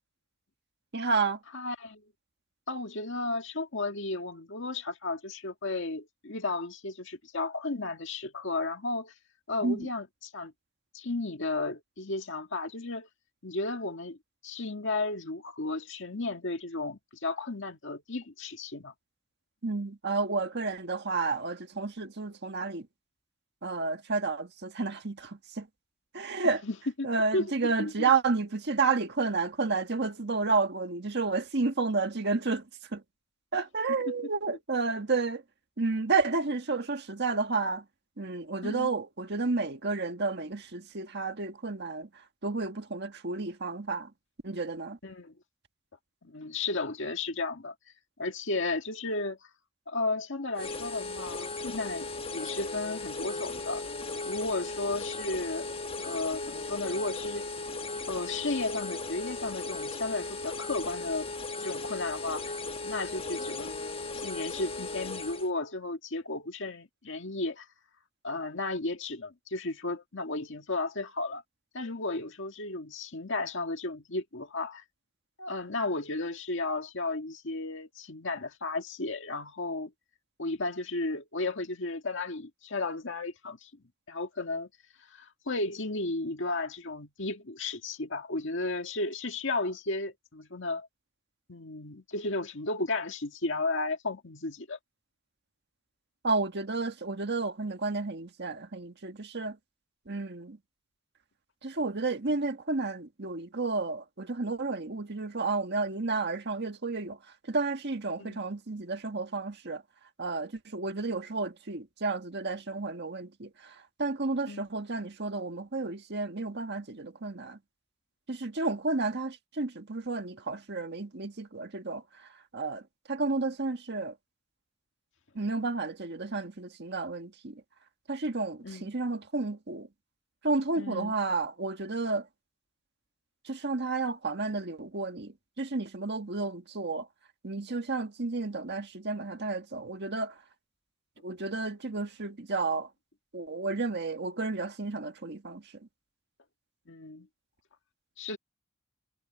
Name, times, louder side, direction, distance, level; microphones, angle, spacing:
voice 1, 0.9-1.4 9.6-9.8 19.6-22.9 23.6-25.7 26.1-26.6 27.0-32.6 32.9-33.0 33.5-35.4 35.8-37.8 38.2-42.1 42.4-44.1 44.4-45.0 96.2-99.6 100.1-100.6 101.6-107.2 107.5-109.8 110.2-113.5 114.0-117.6 118.3-122.0 122.5-122.8 123.1-124.1 125.3-127.5 128.1-129.9 130.4-132.2 133.5-137.0 137.4-140.3 141.2-142.9 143.3-145.6, right 3 dB, 55° right, 1.6 m, -31 dB
voice 2, 1.5-2.0 2.7-9.1 9.5-10.5 10.9-13.1 13.4-14.2 14.4-18.9 26.6-28.1 34.2-34.3 38.6-38.9 45.0-45.4 46.2-47.7 48.2-49.4 49.9-53.8 54.2-55.7 56.0-57.4 58.1-61.3 61.6-62.5 62.8-63.8 64.2-67.7 68.2-71.4 71.7-74.8 75.4-79.9 80.4-83.7 84.1-84.7 85.1-90.9 91.5-94.8 108.2-108.4 114.5-114.6 128.6-128.9 130.8-131.1 146.9-147.3 148.2-148.4, left 2 dB, 65° left, 2.0 m, -34 dB
sound 1, 50.5-65.5, left 3 dB, 30° left, 1.2 m, -37 dB
head